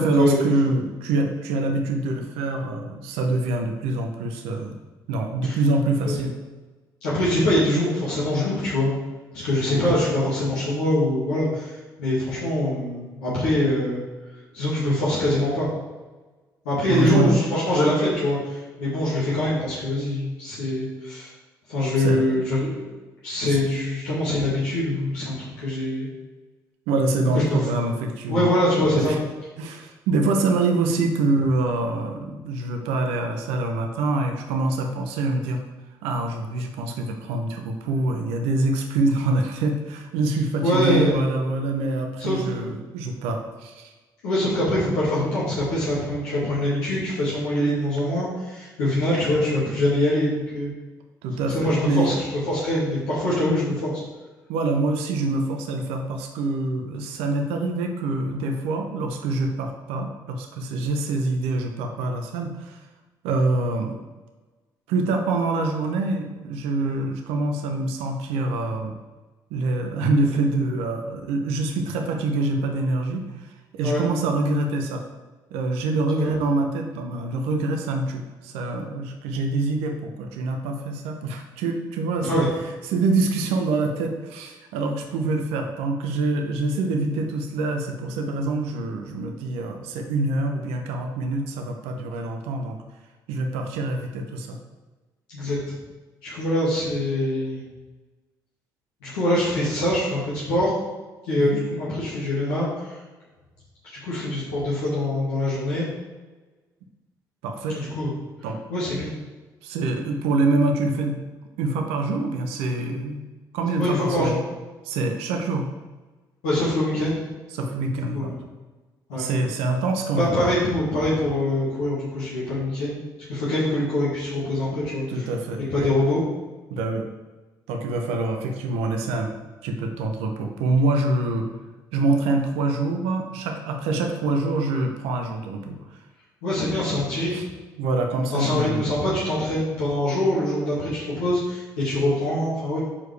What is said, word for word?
lorsque tu as, tu as l'habitude de le faire, euh, ça devient de plus en plus, euh, non, de plus en plus Ouais. facile. Après, je dis pas, il y a des jours où forcément je loupe, tu vois. Parce que je sais pas, je suis pas forcément chez moi ou voilà. Mais franchement, euh, après, euh, disons que je me force quasiment pas. Après, il y a des jours où Mhm. franchement j'ai la flemme, tu vois. Mais bon, je le fais quand même parce que vas-y, c'est. Enfin, C'est, je, je... c'est justement c'est une habitude ou c'est un truc que j'ai voilà, c'est dans que le je me. f- programme, Ouais, effectivement. voilà, tu vois, c'est ça. Des fois, ça m'arrive aussi que euh, je veux pas aller à la salle le matin et je commence à penser, à me dire, ah, aujourd'hui, je pense que je vais prendre du repos. Il y a des excuses dans la tête. Je suis fatigué, Ouais, voilà, voilà, mais après, sauf, je, je pars. ouais, sauf qu'après, il faut pas le faire tout le temps parce qu'après, ça va prendre- tu vas prendre une habitude, tu vas sûrement y aller de moins en moins. Et au final, tu vois, tu vas plus jamais y aller. Donc, euh, Tout c'est pour à ça que moi, je fait. me force, Et je me force quand même. Et parfois, je t'avoue que je me force. voilà, moi aussi, je me force à le faire parce que ça m'est arrivé que des fois, lorsque je pars pas, lorsque c'est- j'ai ces idées, je pars pas à la salle, euh, plus tard pendant la journée, je, je commence à me sentir euh, le- un effet de... euh, je suis très fatigué, j'ai pas d'énergie et je Ouais, commence à regretter ça. Euh, j'ai le c'est vrai. regret dans ma tête, dans ma- le regret, ça me tue. Ça, je- j'ai des idées, pourquoi tu n'as pas fait ça? Tu, tu vois, c'est, Ouais, c'est des discussions dans la tête alors que je pouvais le faire. Donc, je- j'essaie d'éviter tout cela. C'est pour cette raison que je, je me dis, euh, c'est une heure ou bien quarante minutes, ça va pas durer longtemps. Donc, je vais partir et éviter tout ça. exact. Du coup, voilà, c'est. Du coup, voilà, je fais ça, je fais un peu de sport. Et euh, du Mhm. coup, après, je fais du M M A. Du coup, je fais du sport deux fois dans, dans la journée. Parce que Parfait. du coup, Donc, ouais, c'est bien. c'est, pour les mêmes, tu le fais une fois par jour ou bien c'est combien de Ouais, une fois fois par par semaine? jour. C'est chaque jour, Ouais, sauf le week-end. sauf le week-end. Ouais. Ouais. Ah, Ouais. C'est, c'est intense quand Bah, même. pareil pour, pareil pour euh, courir, du coup, je vais pas le week-end. Parce qu'il faut quand même que le corps il puisse se reposer un peu, tu vois. Tout à On fait. n'est pas des robots. Ben oui. Donc, il va falloir effectivement laisser un petit peu de temps de repos. Pour moi, je, je m'entraîne trois jours. Chaque, après chaque trois jours, je prends un jour de repos. Ouais, c'est bien, c'est un petit rythme. Voilà, comme ça, Enfin, c'est un rythme je, sympa, tu t'entraînes pendant un jour, le jour d'après, tu te reposes et tu reprends. Enfin, ouais.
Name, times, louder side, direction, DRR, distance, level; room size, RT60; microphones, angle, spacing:
voice 1, 0.0-4.8 5.1-6.3 9.8-10.0 16.9-17.4 22.0-22.4 23.5-23.6 26.9-28.5 29.0-29.2 29.6-35.6 36.0-43.9 51.2-52.1 54.5-62.8 63.2-64.0 64.9-69.0 69.5-73.2 73.7-75.0 75.5-82.5 82.9-92.8 93.3-94.6 101.4-101.6 107.4-107.8 108.4-108.6 109.6-111.2 111.6-113.2 113.5-114.4 114.8-115.7 117.5-118.4 119.1-120.3 125.1-125.9 126.7-127.1 127.7-129.3 129.6-131.5 131.9-135.8 137.3-137.5 137.8-138.9, right 2 dB, 75° right, 4 dB, 0.8 m, -25 dB
voice 2, 7.0-8.9 9.3-11.7 12.0-14.0 14.5-15.7 16.7-21.3 21.7-22.9 23.2-26.1 27.3-27.6 28.3-29.1 40.6-41.2 42.2-42.5 44.2-50.7 51.5-53.9 73.8-74.1 76.2-76.3 82.2-82.5 95.3-95.6 96.2-97.6 99.0-100.7 101.2-102.9 104.0-105.9 107.7-108.1 108.7-109.1 113.8-114.4 116.4-117.2 118.1-118.3 119.1-119.3 120.2-123.0 123.3-125.2 125.7-126.2 136.4-137.3 138.3-142.8, left 1 dB, 80° left, -9 dB, 2.0 m, -24 dB
7.1 x 4.6 x 3.3 m, 1.2 s
hypercardioid pair, 50°, 10 cm